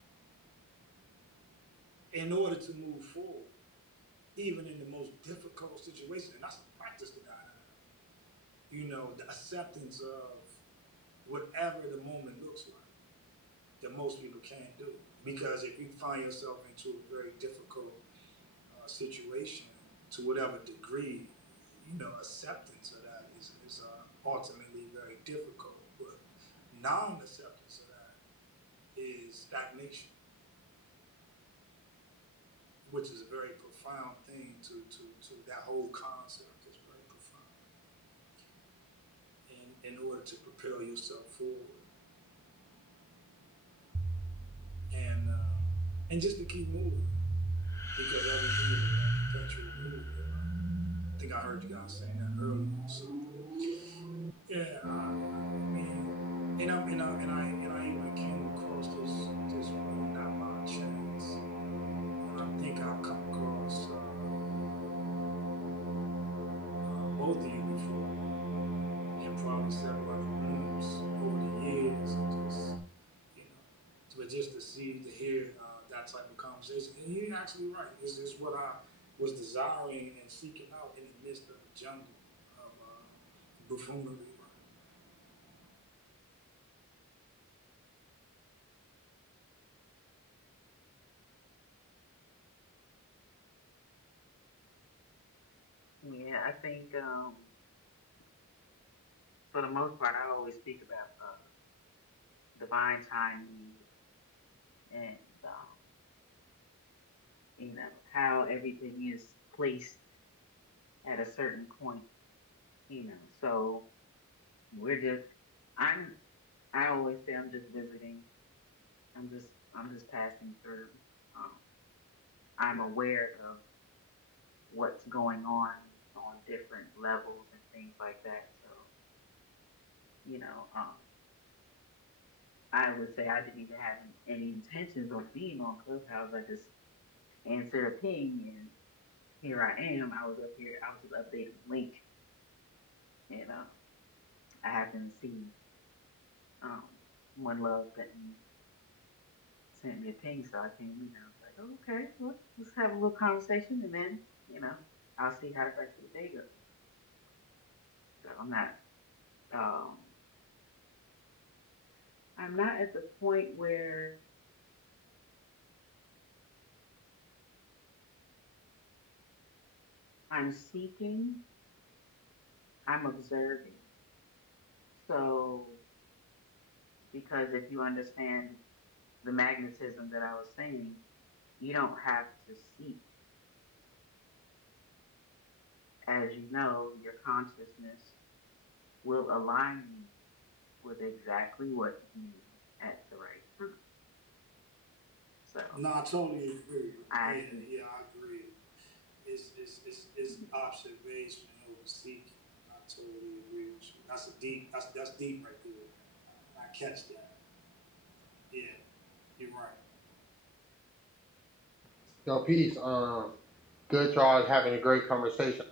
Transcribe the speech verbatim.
in order to move forward, even in the most difficult situation. And that's the practice that I have. You know, the acceptance of whatever the moment looks like that most people can't do. Because if you find yourself into a very difficult uh, situation, to whatever degree, you know, acceptance of that is, is uh, ultimately very difficult. But non-acceptance of that is stagnation, which is a very profound thing to, to, to that whole concept is very profound. In, in order to propel yourself forward. And uh, and just to keep moving, because everything is a perpetual movement. I think I heard you guys saying that earlier. So yeah, I mean, and I and I and I and I even came across this this room not by chance, and I think I've come across uh, uh, both of you before, in probably several other rooms over the years, and just. But just to see, to hear uh, that type of conversation, and you're actually right. This is what I was desiring and seeking out in the midst of the jungle of uh, buffoonery. Right? Yeah, I think um, for the most part, I always speak about uh, divine timing. And, um, you know, how everything is placed at a certain point, you know, so we're just, I'm, I always say I'm just visiting, I'm just, I'm just passing through, um, I'm aware of what's going on on different levels and things like that, so, you know, um, I would say I didn't even have any intentions of being on Clubhouse. I just answered a ping, and here I am. I was up here. I was just updating the link, and uh, I happened to see um, One Love sent me sent me a ping, so I came in. I was like, oh, okay, well, let's have a little conversation, and then you know I'll see how the rest of the day goes. So I'm not. Um, I'm not at the point where I'm seeking, I'm observing. So, because if you understand the magnetism that I was saying, you don't have to seek. As you know, your consciousness will align you with exactly what you need at the right time. So no, I totally agree. I yeah, agree. yeah, I agree. It's it's it's, it's observation over seeking. I totally agree with you. That's a deep. That's that's deep right there. I, I catch that. Yeah, you're right. Yo, peace. Um, good, y'all having a great conversation.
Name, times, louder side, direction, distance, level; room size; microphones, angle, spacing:
voice 1, 0.0-3.5 4.3-7.7 8.0-8.2 8.5-13.1 13.8-28.2 28.7-32.2 32.6-85.8 195.5-210.2, right 2 dB, 70° right, 4.3 m, -43 dB
sound 1, 43.9-54.3, right 2 dB, 20° right, 0.4 m, -36 dB
sound 2, 47.7-50.6, left 3 dB, 10° left, 0.9 m, -37 dB
sound 3, 54.8-72.8, equal, 45° right, 3.9 m, -36 dB
voice 2, 96.0-97.5 99.5-101.4 102.5-103.8 104.9-105.2 105.4-105.7 107.6-109.2 109.6-109.9 111.0-112.0 112.9-113.8 114.7-115.2 115.8-116.1 116.7-118.2 119.1-119.4 119.7-120.9 121.3-121.6 122.6-123.6 124.7-127.4 127.7-128.8 130.2-131.0 132.7-136.6 137.4-138.7 139.4-141.9 143.3-143.7 144.6-145.5 146.6-146.9 147.4-148.4 149.8-154.2 154.5-154.8 155.2-156.4 158.2-158.7 159.5-160.0 162.4-164.2 170.3-171.4 172.9-173.8 175.1-175.8 177.1-178.6 179.2-181.0 181.6-182.3 182.8-182.9 186.1-188.0 189.0-190.1 190.8-192.4 192.8-193.7 195.5-195.8 197.1-197.6, left 4 dB, 75° left, 1.3 m, -36 dB
voice 3, 212.3-213.3 213.9-215.6, right 1 dB, 5° right, 1.3 m, -28 dB
11.5 x 6.9 x 4.3 m
head